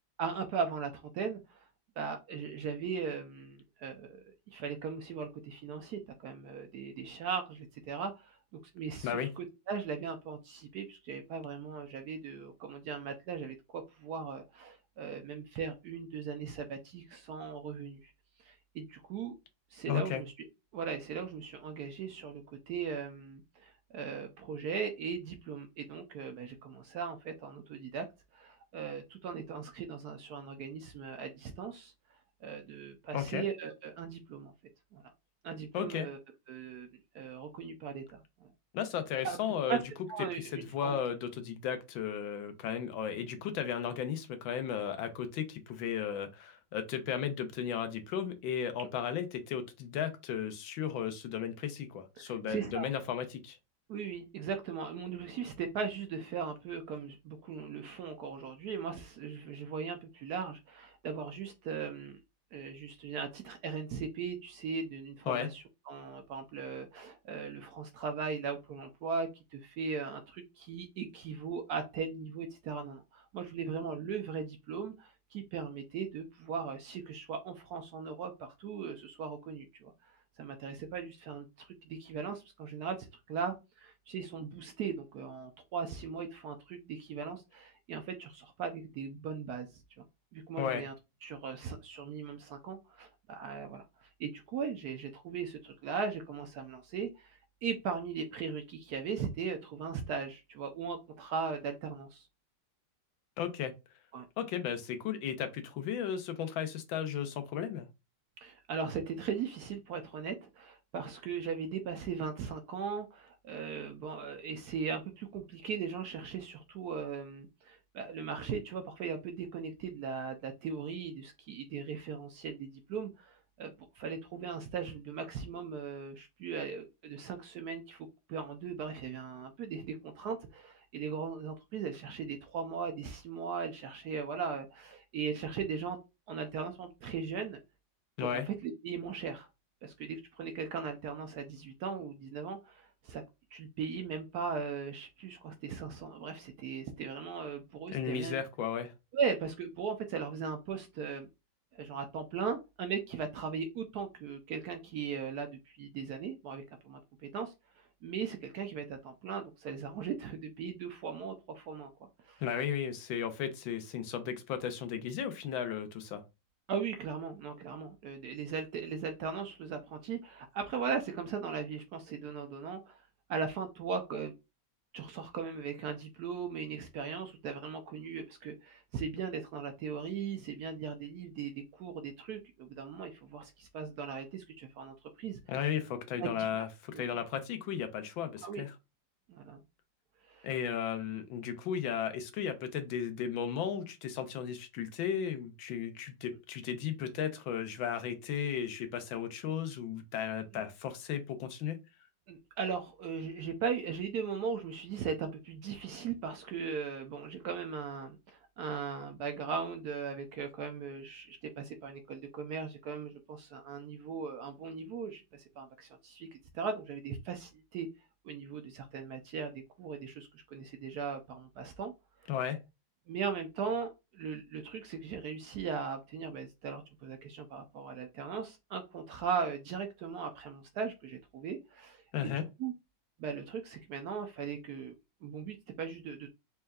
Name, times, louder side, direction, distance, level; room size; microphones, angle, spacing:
voice 1, 0.2-1.6 2.0-4.2 4.5-18.1 18.4-19.3 19.7-20.3 20.7-28.1 28.3-31.9 32.4-34.5 34.9-35.0 35.4-36.2 36.5-38.2 39.2-39.4 39.7-39.8 40.1-40.9 52.2-52.9 53.9-62.2 62.5-89.7 90.0-90.1 90.3-90.9 91.2-102.3 104.1-104.3 108.4-136.0 136.3-137.6 138.2-139.5 139.8-143.2 143.5-148.4 149.1-151.3 151.7-157.0 157.3-161.9 162.2-162.4 166.7-173.0 173.3-174.3 174.9-185.4 186.2-186.5 186.9-187.2 188.4-188.6 189.3-189.6 190.3-190.5 202.3-216.3 216.5-217.9 218.2-221.9 223.1-232.7 233.2-234.9 235.2-236.3, right 6 dB, 70° right, 1.0 m, -38 dB
voice 2, 19.9-20.2 33.1-33.4 35.7-36.1 38.7-39.8 40.3-53.6 65.3-65.5 90.6-90.8 103.4-103.7 104.4-107.9 138.2-138.5 147.9-148.9 162.4-166.2 185.5-188.7 190.4-201.8 222.3-222.6 232.1-232.4, left 8 dB, 85° left, 1.5 m, -35 dB
4.2 x 3.4 x 2.3 m
omnidirectional pair, 2.1 m